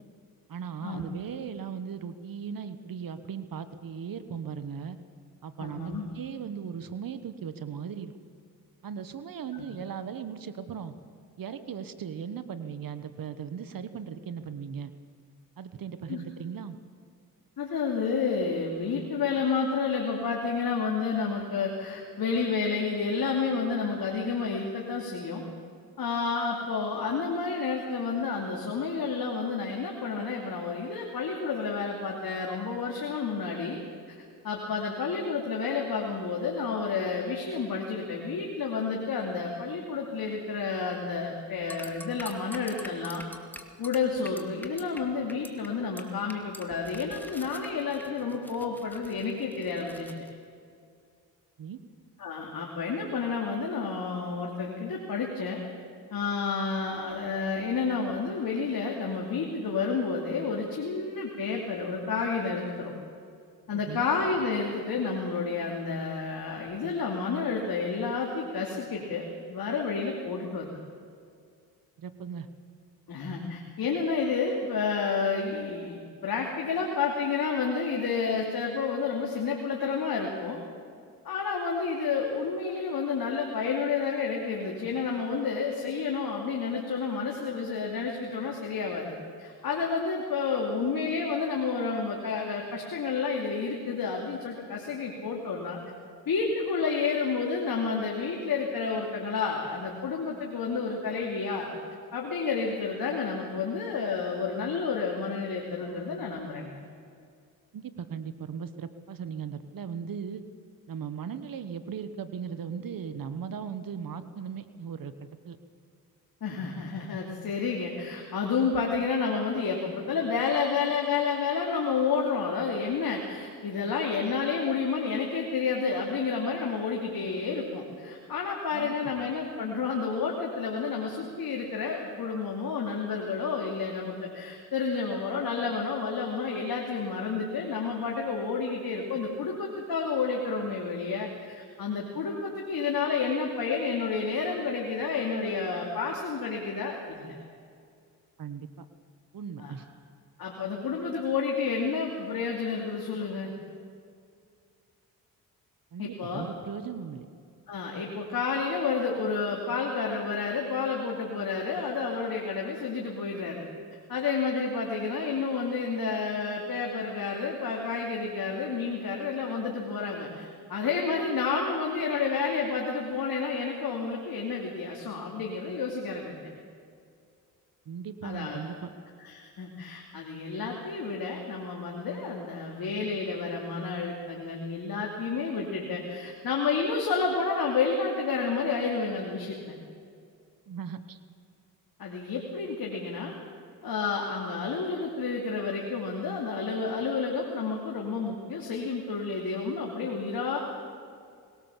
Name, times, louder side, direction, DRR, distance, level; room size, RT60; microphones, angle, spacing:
voice 1, 0.5-5.0 5.4-8.1 8.8-10.9 11.4-14.9 15.6-16.8 51.6-51.8 63.7-64.1 72.0-72.5 107.7-110.4 110.9-115.6 128.7-128.9 148.4-148.8 149.3-149.9 155.9-157.3 177.9-178.9 190.7-191.2, right 7 dB, 65° right, 12 dB, 1.3 m, -38 dB
voice 2, 5.6-6.1 9.5-9.6 16.1-16.2 17.6-25.4 26.0-33.8 34.1-34.2 34.4-43.2 43.8-50.1 52.2-55.6 56.1-62.9 63.7-69.2 69.5-70.7 73.1-76.0 76.2-80.6 81.2-95.8 96.3-101.7 102.1-106.8 116.4-147.3 149.6-149.7 150.4-153.5 156.0-156.4 157.7-163.7 164.1-176.3 178.2-178.6 179.2-189.8 192.0-193.3 193.8-200.6, left 5 dB, 65° left, -1 dB, 2.8 m, -30 dB
sound 1, 41.7-45.0 45.3-45.7 46.0-46.1 46.3-50.3, left 1 dB, 5° left, 2.2 m, -45 dB
20.5 x 18.5 x 7.3 m, 2.3 s
supercardioid pair, 55°, 37 cm